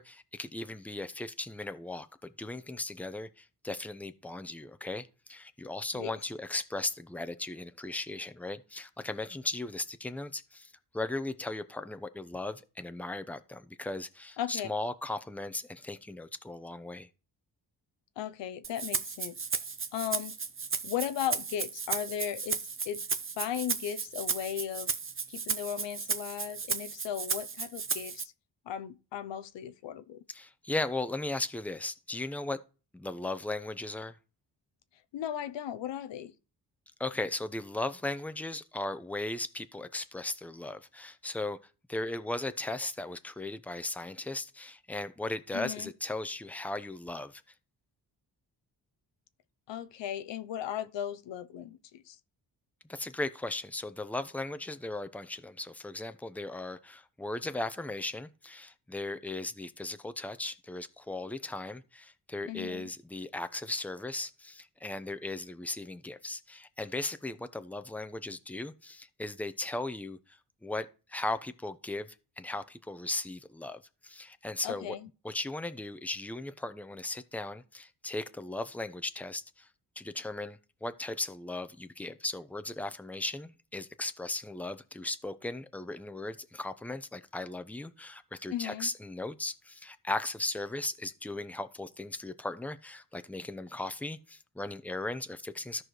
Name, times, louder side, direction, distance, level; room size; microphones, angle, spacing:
voice 1, 0.0-17.1 30.3-32.6 32.9-34.2 37.0-41.6 41.9-47.4 52.9-75.0 75.2-79.7 80.0-95.8, left 2 dB, 5° left, 0.7 m, -37 dB
voice 2, 14.4-14.7 18.2-19.5 19.9-20.4 20.8-23.0 23.4-24.9 25.3-28.3 28.7-30.2 35.1-36.3 45.5-45.9 49.7-52.2 62.5-62.9 74.6-75.1 88.5-88.9, left 10 dB, 75° left, 0.7 m, -36 dB
Rattle (instrument), 18.6-28.2, right 5 dB, 30° right, 0.8 m, -34 dB
13.5 x 4.8 x 3.1 m
cardioid pair, 55°, 44 cm